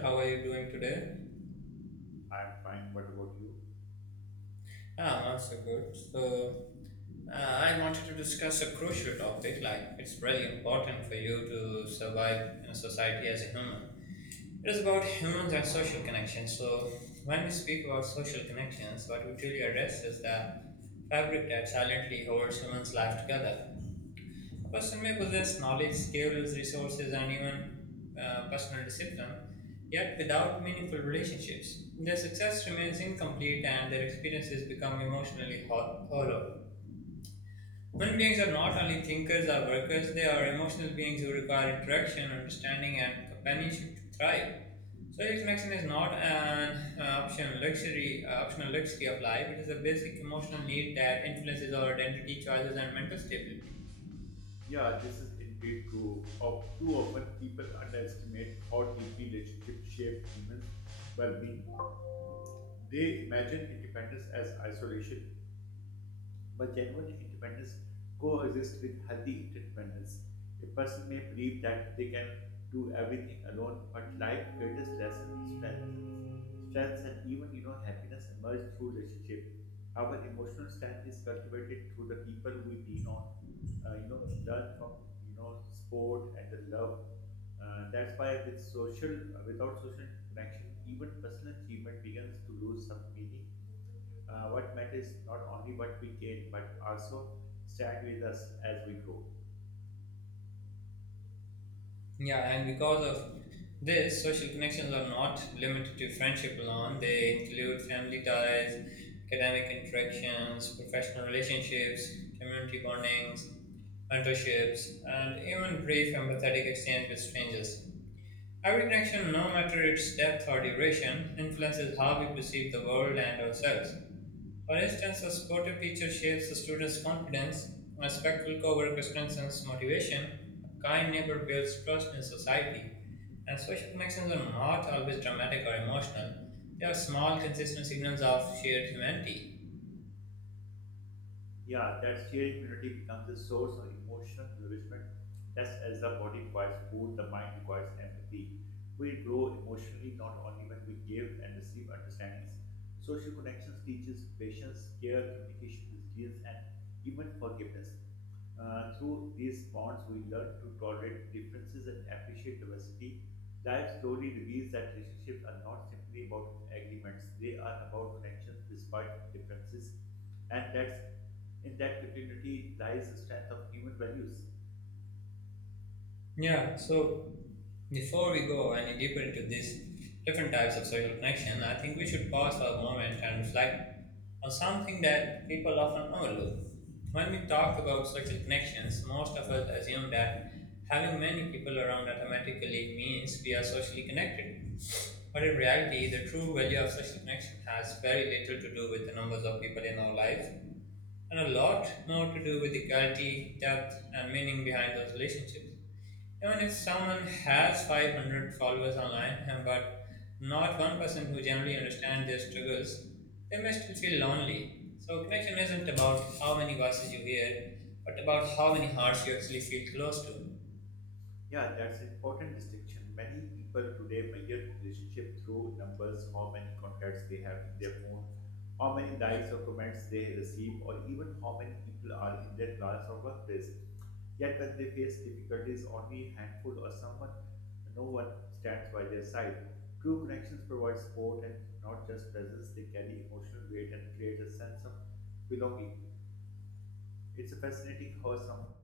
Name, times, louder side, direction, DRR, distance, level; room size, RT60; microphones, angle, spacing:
voice 1, 0.0-1.1 4.7-5.9 6.1-6.6 7.3-13.9 14.6-17.0 17.2-20.4 21.1-23.9 24.5-27.7 28.2-29.4 29.9-36.4 37.9-43.1 43.4-43.8 44.2-44.5 45.2-53.6 61.8-62.7 83.6-83.8 102.2-103.2 103.8-113.4 114.1-117.7 118.6-123.9 124.7-127.6 128.0-130.3 130.8-132.9 133.5-136.3 136.8-139.4 176.4-177.2 177.9-179.7 180.3-183.7 184.4-186.6 187.0-190.4 190.9-195.1 195.3-200.5 201.3-205.4 206.4-209.8 210.1-212.9 213.5-214.6 215.1-217.6 218.1-220.4, left 1 dB, 35° left, 2 dB, 0.7 m, -33 dB
voice 2, 0.7-1.5 1.8-3.5 7.1-7.3 8.2-8.4 8.8-8.9 9.2-9.7 10.2-10.8 11.4-11.5 12.5-12.8 13.6-13.7 14.1-14.6 15.9-16.0 17.1-17.4 19.8-19.9 20.4-20.6 21.3-21.4 22.1-23.4 24.2-24.8 25.5-26.2 26.8-28.5 29.2-29.3 29.6-29.7 30.8-32.1 32.9-33.0 33.3-33.9 34.2-35.6 36.0-36.1 36.9-37.2 38.8-38.9 39.4-39.7 39.9-40.1 40.3-42.1 42.7-42.8 43.1-43.9 44.4-44.6 45.2-45.3 46.1-46.6 46.9-47.3 47.6-48.7 49.7-51.9 52.2-53.4 54.0-54.2 54.7-55.1 55.6-57.2 57.6-58.4 58.7-59.4 60.0-60.6 61.2-61.5 62.9-63.7 63.9-65.0 66.6-67.1 67.4-67.5 68.2-69.4 69.8-69.9 70.8-72.3 72.7-73.2 73.4-73.7 74.2-75.1 75.6-75.7 76.7-77.9 78.4-79.0 80.0-80.9 81.3-81.6 82.0-82.1 82.4-83.2 83.8-84.9 85.4-85.5 85.9-86.2 86.6-86.9 87.6-88.4 88.7-89.2 89.5-89.7 90.4-90.5 90.9-91.0 92.1-92.7 93.2-93.3 94.3-95.0 95.3-95.9 96.2-97.2 97.8-98.3 98.6-99.2 102.6-102.7 103.2-103.4 104.2-107.3 107.6-107.7 108.1-108.4 108.7-108.9 110.0-110.5 111.6-112.3 113.0-113.1 113.4-113.6 114.9-115.0 115.6-116.1 116.3-116.7 117.8-117.9 120.2-120.3 120.6-120.7 121.3-121.4 122.0-122.1 122.4-122.5 122.8-123.2 123.8-124.5 126.0-126.2 126.5-126.6 128.0-128.1 128.9-129.6 130.5-130.6 131.1-131.2 134.9-135.6 136.2-136.3 136.7-136.8 137.6-138.0 138.3-139.0 139.8-140.0 141.7-142.8 143.1-143.2 143.5-144.2 144.6-144.8 145.6-148.1 148.3-148.4 149.0-149.8 150.0-150.5 151.1-151.6 151.9-152.3 153.1-153.2 153.9-154.0 154.4-154.7 155.0-155.2 156.2-156.5 157.1-157.5 158.6-160.4 160.8-161.1 162.6-163.1 163.6-164.8 165.6-165.8 166.1-166.4 166.7-166.8 167.4-168.1 168.9-169.0 170.5-170.9 171.8-173.0 173.3-173.4 173.7-174.3 176.8-176.9 177.3-177.4 178.5-180.1 180.8-180.9 181.4-181.5 181.8-182.9 183.3-183.4 185.0-185.1 185.4-185.7 186.1-186.2 187.5-187.7 189.2-189.6 190.3-190.4 191.4-191.5 192.2-192.8 193.7-193.8 194.4-194.7 200.3-200.7 202.1-202.2 202.6-202.7 204.7-204.8 206.8-206.9 207.4-208.0 208.3-208.5 209.2-209.3 210.8-211.2 212.0-212.1 212.5-212.7 214.0-214.1 214.8-214.9 216.0-216.1 217.0-217.1 218.7-218.8 219.2-219.3 220.4-220.5 221.5-221.9 222.2-222.5 223.2-223.4 223.7-224.6 225.5-226.7 227.0-227.5 227.8-228.2 228.8-231.5 232.0-233.6 234.4-235.1 235.5-236.5 236.8-236.9 238.0-238.2 238.6-239.5 240.0-240.4 240.7-241.5 241.8-242.4 242.9-243.1 243.7-243.8 244.2-244.3 244.6-244.7 245.5-245.7 247.6-247.9 248.2-248.4, left 3 dB, 65° left, 3 dB, 0.4 m, -40 dB
sound 1, 53.1-61.1, equal, 5° right, 0.9 m, -51 dB
sound 2, 74.0-77.8, right 2 dB, 45° right, 0.6 m, -46 dB
6.5 x 2.7 x 3.1 m, 0.73 s
head